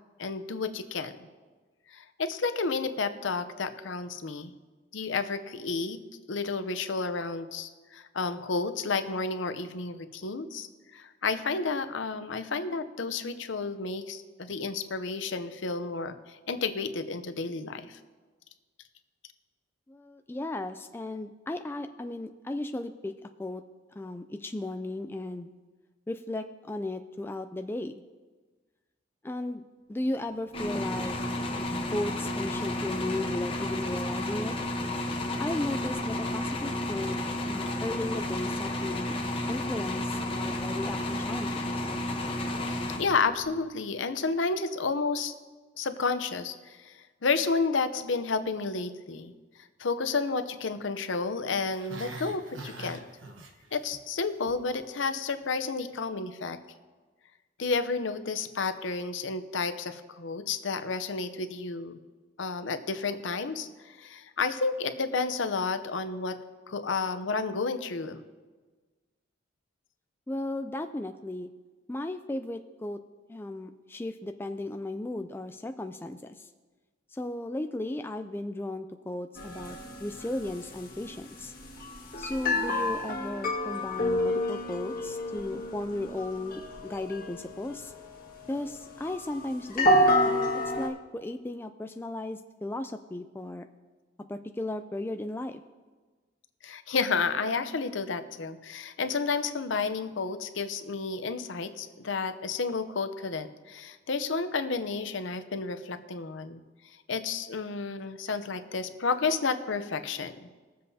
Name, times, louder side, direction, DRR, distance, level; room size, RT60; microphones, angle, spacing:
voice 1, 0.2-1.1 1.9-4.5 4.9-6.0 6.3-10.7 10.9-18.0 42.7-45.3 45.8-49.3 49.8-53.0 53.7-56.6 57.6-62.0 62.4-66.4 66.7-68.2 96.6-106.6 107.1-110.5, left 4 dB, 70° left, 10 dB, 0.7 m, -31 dB
voice 2, 19.9-23.6 24.0-25.5 26.1-28.0 29.2-31.2 31.6-34.5 35.4-37.2 37.5-39.2 39.5-41.9 70.3-71.5 71.9-73.0 73.3-76.5 77.1-81.5 82.2-87.9 88.5-90.5 90.8-93.7 94.3-95.6, left 1 dB, 10° left, 7 dB, 0.3 m, -35 dB
sound 1, 30.5-43.5, left 1 dB, 30° left, 0.9 m, -32 dB
Growling, 51.6-54.0 54.2-54.6 55.0-55.1, right 2 dB, 75° right, 1.2 m, -43 dB
sound 2, 79.4-90.9, equal, 50° left, 1.7 m, -30 dB
21.5 x 7.6 x 2.8 m, 1.4 s
head